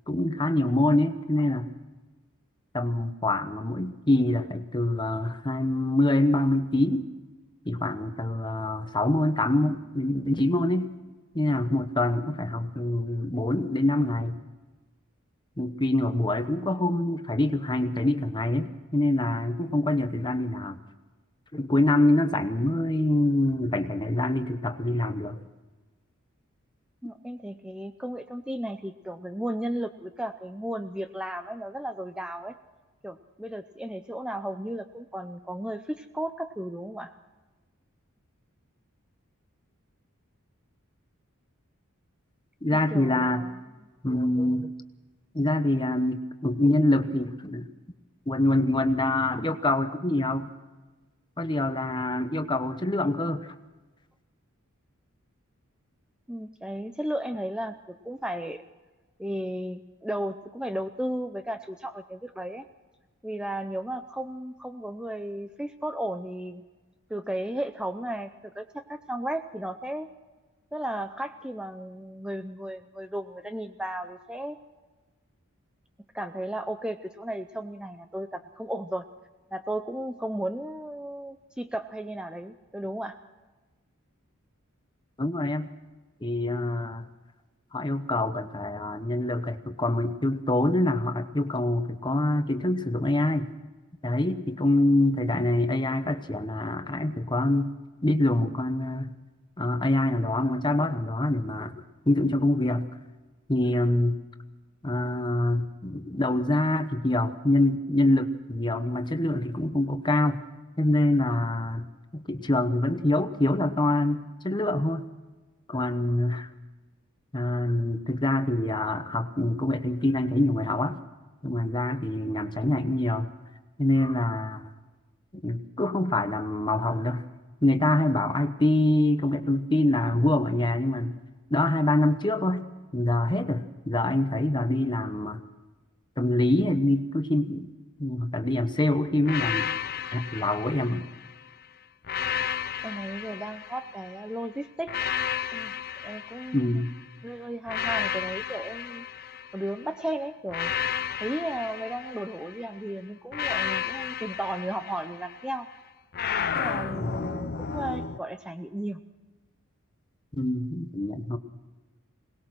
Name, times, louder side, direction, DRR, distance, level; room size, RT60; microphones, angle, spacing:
voice 1, 0.1-1.7 2.7-7.1 7.6-10.9 11.3-14.4 15.6-20.8 21.5-25.4 42.6-43.5 44.0-44.7 45.3-47.7 48.3-50.5 51.4-53.5 85.2-85.7 86.2-87.1 87.7-93.5 94.0-97.7 98.0-99.1 99.6-101.7 102.1-102.9 103.5-104.2 104.8-110.4 110.8-111.9 112.1-115.1 115.7-116.5 117.3-121.0 121.4-123.3 123.8-124.6 125.3-127.2 127.6-131.2 131.5-135.4 136.2-137.7 138.0-139.7 140.1-141.1 146.5-146.9 157.0-157.1 160.3-161.4, left 1 dB, 20° left, 9 dB, 1.0 m, -25 dB
voice 2, 27.0-32.5 33.0-37.1 42.7-43.6 56.3-58.6 59.2-62.6 63.2-66.6 67.1-70.1 70.7-74.6 76.1-79.0 79.5-83.2 142.8-144.9 145.5-145.7 146.0-146.8 147.2-149.1 149.5-150.7 151.2-155.7 156.5-159.0, right 1 dB, 5° right, 8 dB, 0.6 m, -34 dB
sound 1, 139.2-141.4 142.0-144.2 144.9-147.0 147.7-149.8 150.5-152.6 153.3-155.5 156.1-158.2, left 8 dB, 45° left, 0.6 m, -32 dB
22.0 x 20.0 x 6.2 m, 1.2 s
head